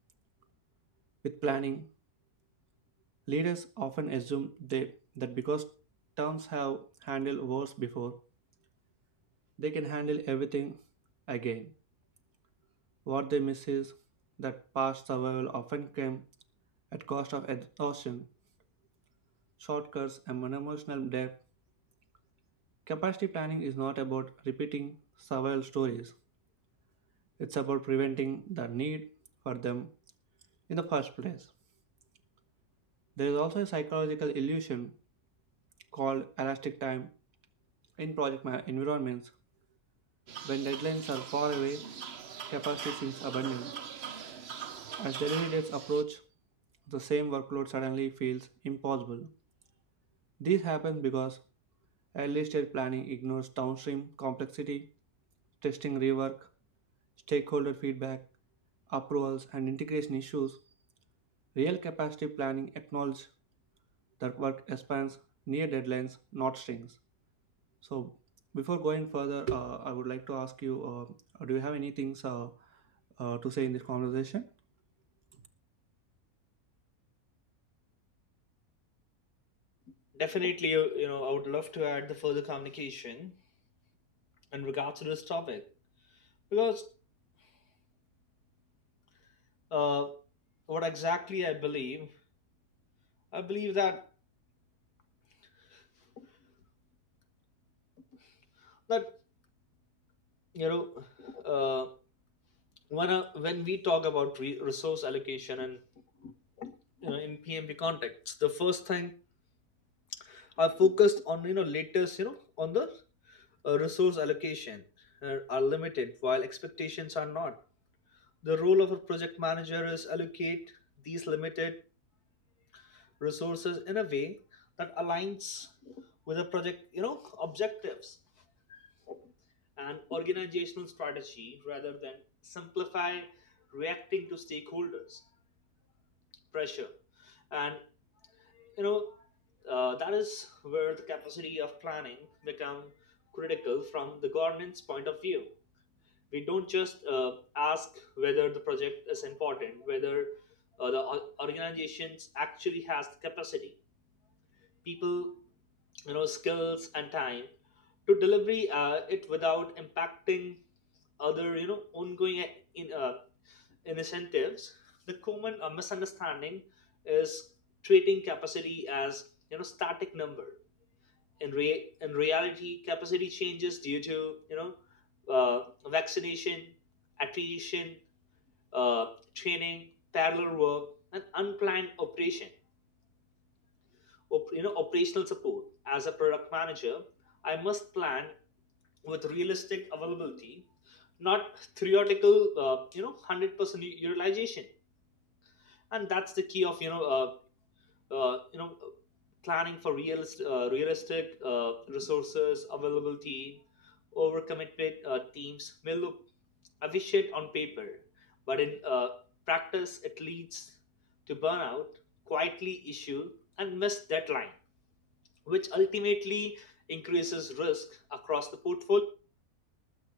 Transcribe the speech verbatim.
With planning, leaders often assume they, that because towns have handled wars before, they can handle everything again. What they miss is that past survival often came at cost of exhaustion, shortcuts, and emotional depth. Capacity planning is not about repeating survival stories, it's about preventing the need for them in the first place. There is also a psychological illusion called elastic time in project ma- environments. When deadlines are far away, capacity seems abundant. As delivery dates approach, the same workload suddenly feels impossible. This happens because early stage planning ignores downstream complexity, testing rework, stakeholder feedback, approvals, and integration issues. Real capacity planning acknowledges that work expands near deadlines, not strings. So, before going further, uh, I would like to ask you uh, do you have any things uh, uh, to say in this conversation? Definitely, you, you know, I would love to add the further communication in regards to this topic because uh, what exactly I believe, I believe that that you know uh, when uh, when we talk about re- resource allocation and you know in P M P context, the first thing I focused on you know latest you know on the uh, resource allocation uh, are limited while expectations are not. The role of a project manager is allocate these limited resources in a way that aligns with the project you know objectives and organizational strategy rather than simplify reacting to stakeholders pressure. And you know uh, that is where the capacity of planning become critical from the governance point of view. We don't just uh, ask whether the project is important, whether uh, the o- organizations actually has the capacity, people, you know skills and time to delivery uh, it without impacting other you know ongoing uh, in uh, incentives. The common uh, misunderstanding is treating capacity as you know static number. In rea- in reality, capacity changes due to you know uh, vaccination, attrition, uh, training, parallel work, and unplanned operation op- you know operational support. As a product manager, I must plan with realistic availability, not theoretical uh, you know one hundred percent utilization. And that's the key of you know uh, uh, you know planning for realist, uh, realistic uh, resources availability. Overcommitted uh, teams may look efficient on paper, but in uh, practice it leads to burnout, quietly issue, and missed deadline, which ultimately increases risk across the portfolio.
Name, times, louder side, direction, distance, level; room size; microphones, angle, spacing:
voice 1, 1.2-1.9 3.3-5.7 6.2-8.2 9.6-10.8 11.3-11.7 13.1-13.9 14.4-16.2 16.9-18.3 19.6-21.3 22.9-26.1 27.4-29.1 29.5-29.9 30.7-31.5 33.2-34.9 35.9-37.1 38.0-39.2 40.4-41.8 42.5-43.7 45.0-46.2 46.9-49.3 50.4-51.4 52.1-54.9 55.6-56.4 57.3-58.2 58.9-60.6 61.6-63.3 64.2-65.2 65.5-66.9 67.9-68.1 68.5-72.5 73.2-74.5, right 6 dB, 75° right, 1.8 m, -33 dB
sound 1, 40.3-46.0, right 7 dB, 50° right, 1.0 m, -42 dB
voice 2, 80.1-83.3 84.5-85.6 86.5-86.9 89.7-90.2 90.7-92.1 93.3-94.0 98.9-99.1 100.5-101.9 102.9-105.8 106.2-109.1 110.1-113.0 113.6-114.8 115.2-117.6 118.4-120.6 121.1-121.8 122.7-122.8 123.2-124.3 124.8-126.0 126.3-128.2 128.7-128.8 129.1-129.2 129.8-132.2 132.5-133.3 133.7-135.2 136.5-136.9 137.5-137.8 138.8-139.2 139.6-142.9 143.3-145.5 146.3-150.3 150.8-153.7 154.9-155.4 156.1-157.5 158.1-160.6 161.2-163.2 163.5-163.6 163.9-164.8 165.1-166.6 167.1-167.5 167.8-169.2 169.5-170.5 171.4-174.8 175.3-176.7 177.2-178.0 178.7-179.9 180.1-182.5 184.3-187.0 187.4-188.3 189.0-190.6 190.9-194.7 195.9-197.4 198.1-198.9 199.4-203.6 204.1-206.1 206.8-208.0 208.5-209.2 209.5-210.7 211.3-211.9 212.3-213.3 213.6-214.5 215.5-219.0, left 4 dB, 80° left, 2.2 m, -32 dB
19.5 x 8.1 x 4.3 m
omnidirectional pair, 1.6 m